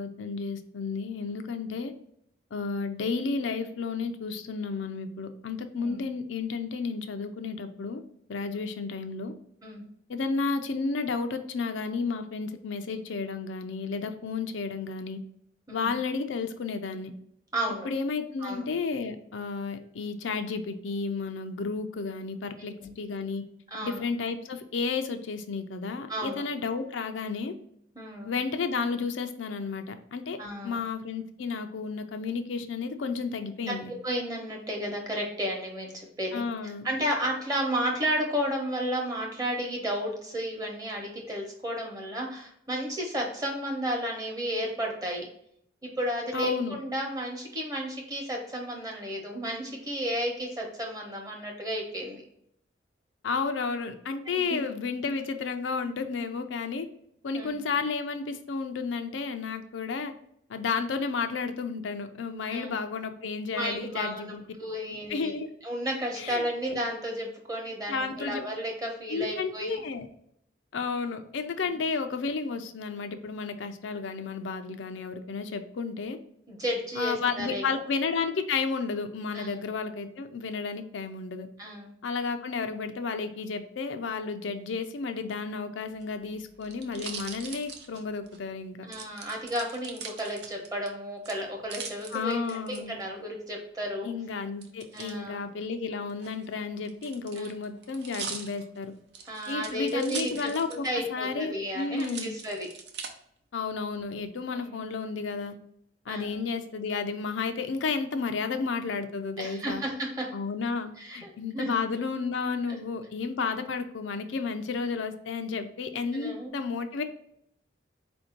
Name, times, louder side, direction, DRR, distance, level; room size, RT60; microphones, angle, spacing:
voice 1, 0.0-1.9 2.5-8.0 8.3-9.3 10.1-15.2 15.7-17.1 17.8-23.4 23.8-27.5 28.2-30.4 30.6-33.9 36.3-36.9 46.3-46.7 53.2-56.9 57.2-60.1 60.5-64.4 64.9-65.5 66.2-66.8 67.9-68.4 69.1-70.1 70.7-76.2 77.0-81.5 82.0-88.9 92.1-93.0 94.0-98.9 99.5-102.4 103.5-105.6 106.1-109.8 110.3-117.0, left 4 dB, 90° left, 7 dB, 0.5 m, -32 dB
voice 2, 17.5-17.9 18.4-18.6 22.8-22.9 23.7-24.0 26.1-26.4 27.9-28.3 30.4-30.8 33.7-33.8 34.0-45.2 45.8-52.2 54.3-54.7 57.3-57.5 62.5-62.7 63.5-65.3 65.6-69.8 71.7-71.8 76.5-77.6 79.3-79.5 81.6-82.0 88.8-94.1 94.9-95.4 97.3-97.5 99.3-102.7 104.5-104.8 106.1-106.4 109.4-110.3 111.0-111.3 111.5-111.7 112.7-112.8 116.1-116.5, equal, 20° right, 1 dB, 0.9 m, -33 dB
sound 1, 85.9-88.4 88.9-90.9 91.2-92.8 94.6-95.1 96.1-101.0 101.3-101.4 102.0-103.1 103.7-104.3, right 5 dB, 65° right, 0.6 m, -41 dB
4.3 x 2.6 x 4.4 m, 0.70 s
head